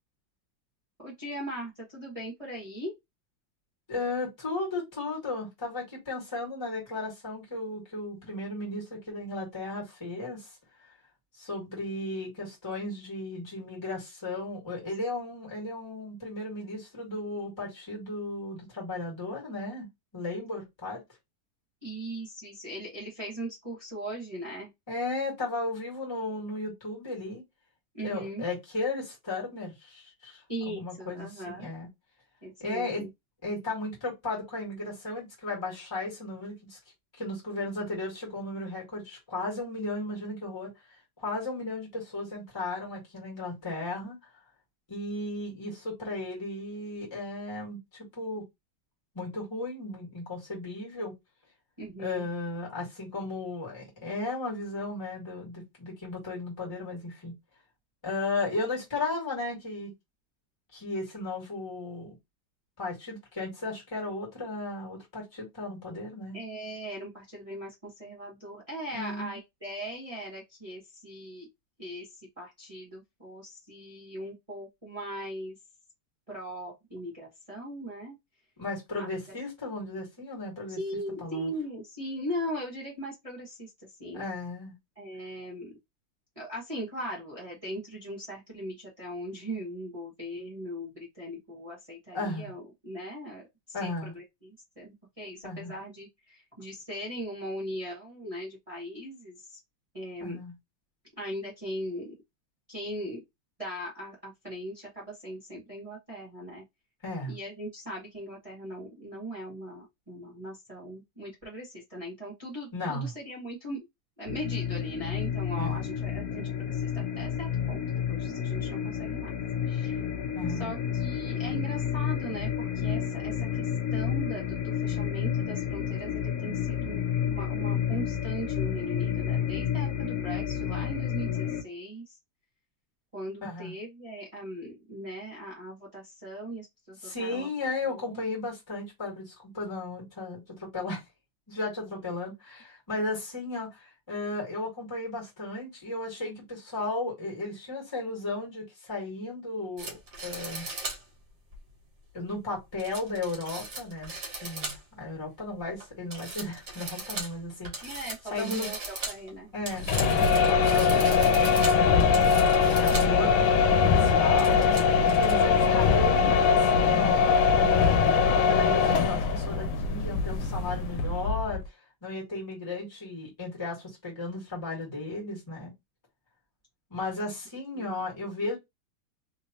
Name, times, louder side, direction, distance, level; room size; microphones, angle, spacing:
voice 1, 1.0-2.9 21.8-24.7 27.9-28.4 30.5-31.7 32.4-33.1 51.8-52.3 66.3-71.5 71.8-72.1 72.4-75.6 76.3-78.2 79.0-79.4 80.7-84.3 85.0-85.7 86.3-99.6 99.9-100.4 101.2-102.2 102.7-103.2 103.6-106.6 107.3-113.9 114.2-117.8 118.1-119.3 119.7-120.0 120.5-132.2 133.1-137.5 137.8-138.2 157.8-159.5 177.8-178.1, equal, 20° right, 1.2 m, -39 dB
voice 2, 3.9-10.6 11.4-19.9 20.1-21.0 24.9-27.4 28.0-31.9 32.6-33.0 33.4-36.8 37.1-40.7 41.2-44.2 44.9-48.4 49.1-51.1 52.0-57.3 58.0-59.9 60.7-62.1 62.8-66.4 68.9-69.3 78.6-80.8 81.2-81.5 84.1-84.7 92.1-92.5 93.7-94.1 95.4-95.7 100.2-100.5 107.0-107.3 112.7-113.1 115.6-115.9 120.3-120.8 133.4-133.7 137.0-141.0 141.5-150.7 152.1-157.9 158.3-158.7 159.5-162.3 162.8-164.9 165.2-171.7 172.0-175.7 176.9-178.6, left 2 dB, 15° left, 1.6 m, -35 dB
sound 1, 114.3-131.6, left 9 dB, 65° left, 0.9 m, -30 dB
sound 2, 149.8-151.0 151.5-151.6 152.8-155.0 155.4-155.8 156.1-163.2 163.5-163.6 164.1-165.3, right 2 dB, 50° right, 1.3 m, -38 dB
sound 3, 159.8-171.7, left 6 dB, 85° left, 1.4 m, -22 dB
3.3 x 2.9 x 2.7 m
omnidirectional pair, 2.2 m